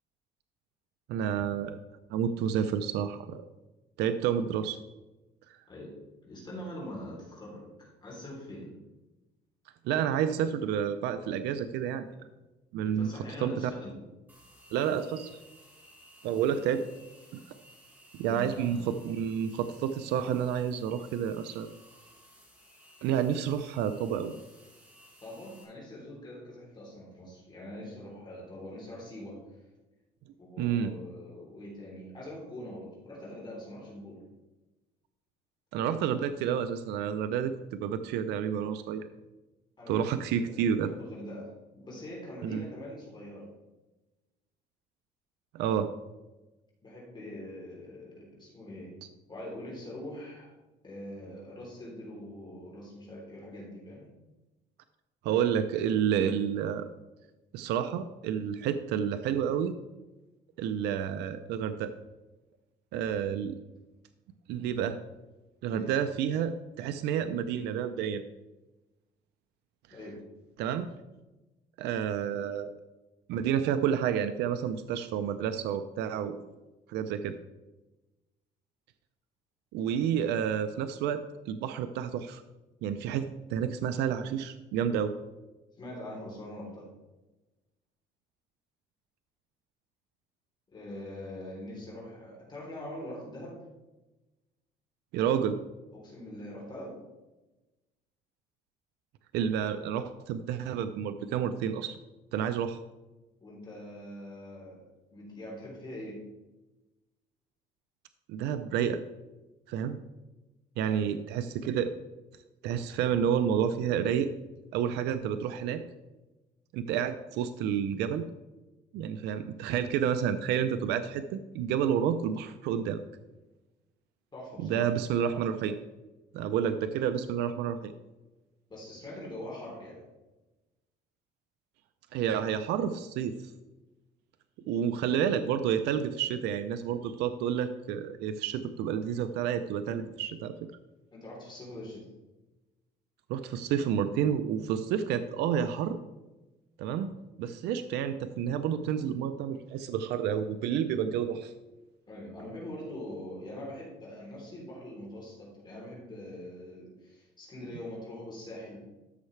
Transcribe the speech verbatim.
انا هموت واسافر الصراحه. انا تعبت أوي من الدراسه. استنى بقى لما تتخرج، عايز تسافر فين؟ لا انا عايز اسافر بعد في الاجازه كده يعني، من تتفسح يعني المخططات ولا بتاعتي. تشتغل؟ لا لا اتفسح. ما بقول لك تعبت. يعني عايز من مخط- من مخططاتي الصراحه ان انا عايز اروح كده مثلا. يعني نفسي اروح طابا قوي. طابة انا نفسي ازور كذا كذا حته اصلا في مصر، يعني انا نفسي اروح طابة، نفسي اروح سيوه و... امم وايه تاني، عايز اروح الجونه برضه، رحت الغردقه بس ما رحتش الجونه. انا رحت الغردقه كتير قوي اساسا. انا الغردقه دي كنت ببات فيها تقريبا وانا صغير. كنت انا بروحها كتير بحب كتير بجد. بحب الغردقه، بس هي كمدينه امم كمان صغيره. اه. بحب آه، اسمه ايه، وعاي- ونفسي اروح آه، راس سدر وراس مش عارف ايه والحاجات دي، فاهم. هقول لك ال... ال... الصراحه الحته اللي حلوه قوي ال- الغردقه. آه... ليه بقى؟ ليه؟ الغردقه فيها تحس ان هي مدينه، ده مبدئيا. ايوه. تمام. آه... مدينه فيها كل حاجه، يعني فيها مثلا مستشفى ومدرسه وبتاع وحاجات زي كده. وفي نفس الوقت البحر بتاعها تحفه. يعني في حته هناك اسمها سهل حشيش جامده قوي. سمعت عنها بس انا رحتها. آه، نفسي اروح، تعرف ان انا عمري ما رحت الدهب؟ يا راجل. اقسم بالله رحتها. اللي انا رحت دهب قبل كده مرتين اصلا. كنت انا عايز اروح. وانت بت... يعني بتحب فيها ايه؟ دهب رايقه، فاهم؟ يعني تحس كده، تحس فاهم اللي هو الموضوع فيها رايق. اول حاجه انت بتروح هناك، انت قاعد في وسط الجبل. يعني فاهم، تخيل كده مثلا، تخيل انت تبقى قاعد في حته الجبل وراك والبحر قدامك. تحفه ده بصراحه، بسم الله الرحمن تحفه. الرحيم. انا بقول لك ده كده بسم الله الرحمن الرحيم. بس سمعت ان جوها حر يعني. هي هي حر في الصيف. وخلي بالك برضه هي تلج في الشتاء. يعني الناس برضه بتقعد تقول لك آه، هي في الشتاء بتبقى لذيذه وبتاع. لا هي بتبقى تلج في الشتاء على فكره. انت رحت في الصيف ولا الشتاء؟ رحت في الصيف المرتين، وفي الصيف كانت اه هي حر. تمام. بس قشطه يعني، انت في النهايه برضه بتنزل المايه بتاع، مش بتحس بالحر قوي، وبالليل بيبقى الجو تحفه. ايوه انا بحب برضو، يعني انا بحب عن نفسي البحر المتوسط اكتر، يعني انا بحب آه، اسكندريه ومطروح والساحل.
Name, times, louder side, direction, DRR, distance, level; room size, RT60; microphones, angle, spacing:
voice 1, 1.1-1.8 2.1-3.4 4.0-4.8 5.5-5.6 9.8-12.1 12.7-13.1 13.4-13.7 14.7-15.3 16.2-16.8 17.3-17.4 18.2-21.7 23.0-24.3 30.6-30.9 35.7-39.1 39.9-40.9 42.4-42.6 45.5-45.9 55.2-56.9 57.5-59.7 60.6-61.9 62.9-63.6 64.5-65.0 65.6-68.2 70.6-70.9 71.8-72.7 73.3-76.4 76.9-77.3 79.7-82.4 82.8-83.2 83.5-85.1 95.1-95.6 99.3-102.0 102.3-102.8 108.3-109.0 109.7-110.0 110.8-111.9 112.6-114.3 114.7-115.8 116.7-118.2 118.9-123.0 124.6-125.8 126.3-127.9 132.1-133.3 134.7-140.6 143.3-146.0 146.8-147.1 147.4-151.5, right 8 dB, 85° right, 10 dB, 0.5 m, -30 dB
voice 2, 6.2-8.7 12.8-14.0 18.2-19.1 25.2-29.6 30.4-34.3 39.8-43.5 46.8-48.9 49.3-50.5 50.8-54.1 65.7-65.9 69.9-70.2 85.8-86.9 90.7-93.7 95.9-97.0 103.4-106.2 110.9-111.2 124.3-124.9 128.7-130.0 141.1-142.1 152.1-158.8, left 1 dB, 25° left, -3 dB, 3.3 m, -43 dB
sound 1, 14.3-25.6, equal, 10° right, 3.5 m, -57 dB
13.0 x 6.5 x 3.2 m, 1.1 s
cardioid pair, 110°, 17 cm